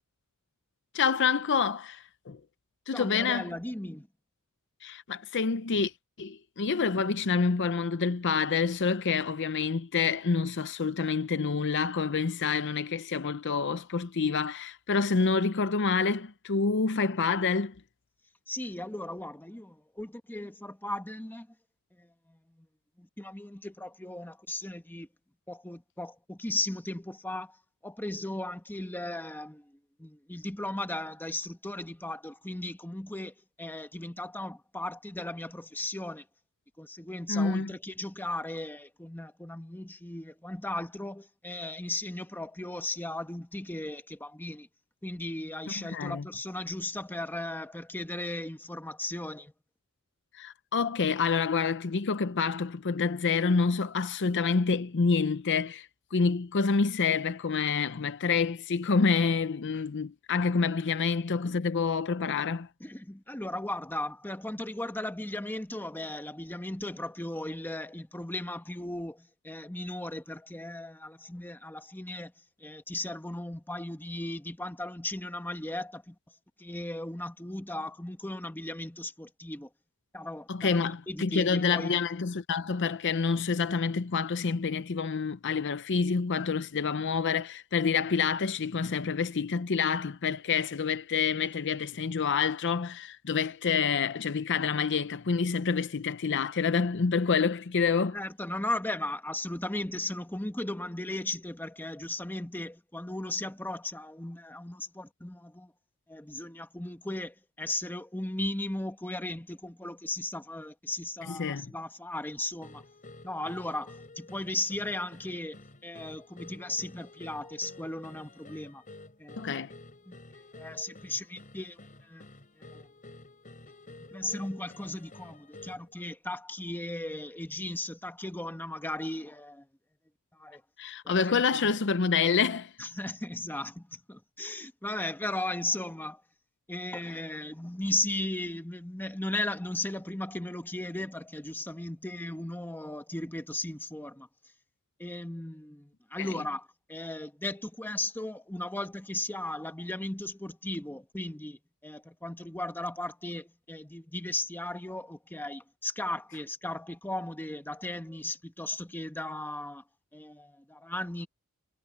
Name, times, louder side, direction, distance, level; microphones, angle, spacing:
voice 1, 0.9-2.4 2.9-3.6 4.8-5.9 6.2-17.7 37.3-37.7 45.8-46.3 50.3-62.7 80.5-98.2 111.3-111.7 119.4-119.7 130.8-132.7 146.2-146.3, left 5 dB, 55° left, 0.6 m, -27 dB
voice 2, 2.9-4.1 18.5-21.5 22.0-22.7 23.0-25.1 25.5-27.5 27.8-29.7 30.0-36.2 36.8-44.7 45.0-49.5 62.8-72.3 72.6-76.1 76.6-79.7 80.1-82.0 98.1-105.7 106.1-112.8 113.2-118.8 119.2-119.4 120.1-120.2 120.6-121.8 122.1-122.2 122.6-122.8 124.1-129.6 130.4-130.6 131.0-131.7 132.8-136.2 136.7-144.3 145.0-159.8 160.1-161.3, left 1 dB, 10° left, 1.3 m, -36 dB
sound 1, 112.6-125.9, left 2 dB, 35° left, 6.5 m, -50 dB
head